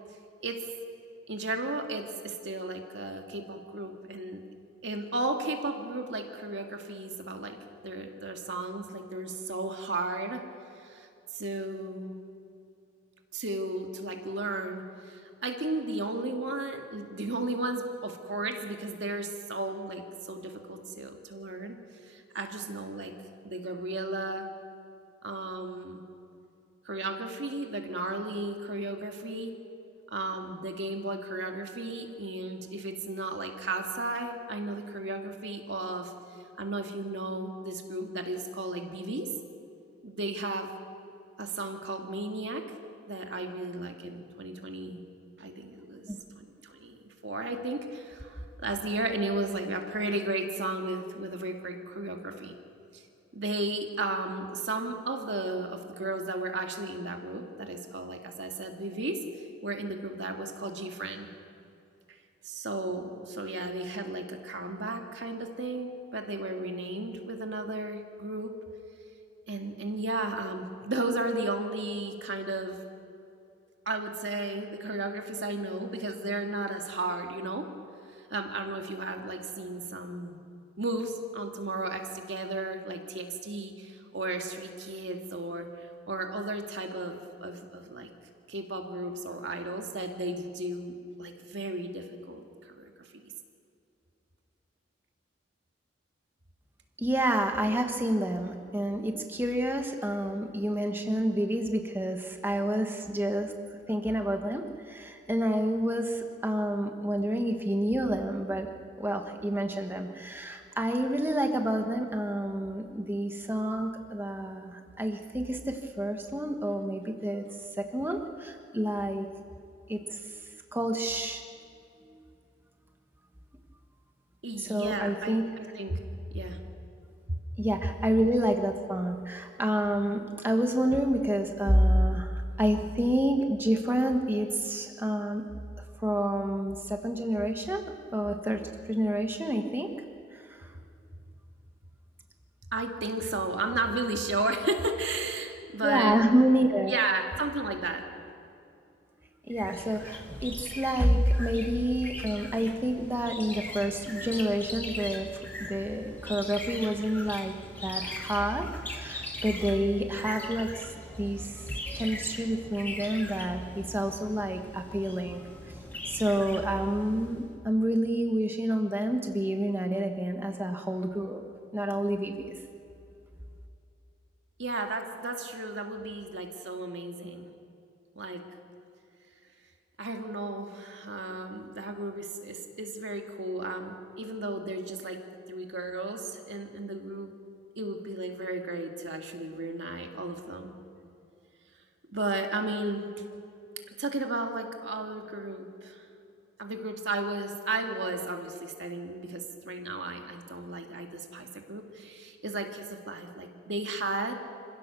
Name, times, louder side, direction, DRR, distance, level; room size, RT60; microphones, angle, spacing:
voice 1, 1.3-4.4 4.8-7.6 7.8-10.4 10.8-11.1 11.3-12.2 13.3-20.0 20.3-21.8 22.1-23.1 23.4-24.5 25.2-26.0 26.9-29.5 30.1-36.1 36.6-39.3 40.0-40.7 41.4-42.6 43.1-45.0 45.4-46.1 46.4-47.0 47.2-52.5 52.9-53.0 53.3-59.2 59.6-61.3 62.4-68.5 69.5-72.8 73.9-77.7 78.3-80.4 80.8-88.1 88.5-93.2 124.4-126.0 126.3-126.6 142.7-146.3 146.9-148.0 174.6-177.5 178.2-178.4 180.0-185.2 185.5-187.3 187.8-190.7 192.1-193.1 193.9-196.0 196.6-204.3, right 2 dB, 80° right, 4 dB, 2.0 m, -34 dB
voice 2, 97.0-103.5 103.9-108.7 109.0-117.4 117.8-119.3 119.9-120.4 120.7-121.4 122.0-122.2 124.6-125.4 127.6-135.4 136.0-137.8 138.1-139.9 140.3-140.7 145.8-146.9 149.5-155.3 155.6-157.5 157.8-165.4 165.7-165.8 166.1-171.4 171.7-172.5, equal, 10° right, 4 dB, 1.3 m, -29 dB
sound 1, 149.5-167.5, left 1 dB, 10° left, 2.2 m, -41 dB
26.5 x 16.0 x 6.8 m, 2.6 s
head